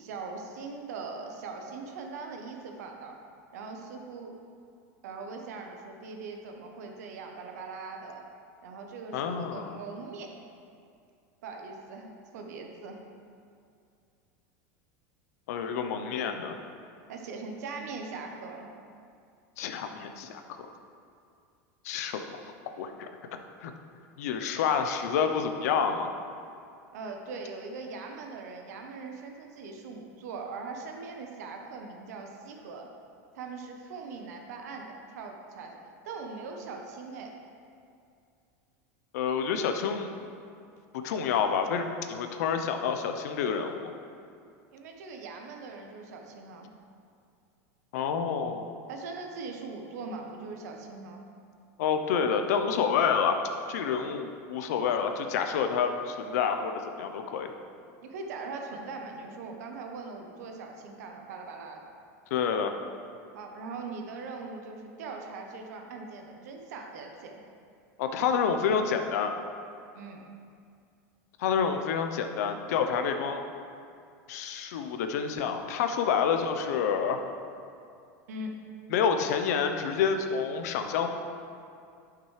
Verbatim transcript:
小心的、小心承担的一次烦恼，然后似乎，然后魏先生说：“弟弟怎么会这样？巴拉巴拉的。”然后这个是一个蒙面，不好意思，错别字。哦，有一个蒙面的。它写成加面侠客。加面侠客，什么鬼？印刷的实在不怎么样啊。呃，对，有一个衙门的人，衙门人声称自己是仵作，而他身边的侠客名叫西河，他们是奉命来办案的，跳捕查。但我没有小青哎。呃，我觉得小青不重要吧？为什么你会突然想到小青这个人物？因为这个衙门的人就是小青啊。哦。他声称自己是仵作嘛，不就是小青吗？哦，对的，但无所谓了，这个人物无所谓了，就假设他存在或者怎么样都可以。你可以假设他存在嘛？你说我刚才问了仵作小青干嘛？巴拉巴拉的。对的。好，然后你的任务就是调查这桩案件的真相，了解。哦，他的任务非常简单。嗯。他的任务非常简单，调查这桩事物的真相。他说白了就是，嗯，没有前言，直接从赏香。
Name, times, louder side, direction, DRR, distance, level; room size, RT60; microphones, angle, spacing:
voice 1, 0.0-3.2 3.5-4.3 5.0-8.2 8.6-10.3 11.4-13.0 17.1-18.7 26.9-32.9 33.3-35.8 36.0-37.3 44.7-46.7 48.9-51.2 58.0-61.9 63.3-67.4 69.9-70.2 78.3-78.5, right 4 dB, 85° right, 2 dB, 0.9 m, -41 dB
voice 2, 9.1-9.8 15.5-16.6 19.6-20.7 21.8-22.4 22.8-23.1 23.6-23.7 24.2-26.1 39.1-40.1 41.0-43.9 47.9-48.7 51.8-53.4 53.7-56.7 57.0-57.5 62.3-62.7 68.0-69.3 71.4-73.4 74.3-77.2 78.9-81.1, left 6 dB, 80° left, 6 dB, 0.7 m, -28 dB
10.5 x 5.9 x 3.3 m, 2.4 s
supercardioid pair, 140°, 9 cm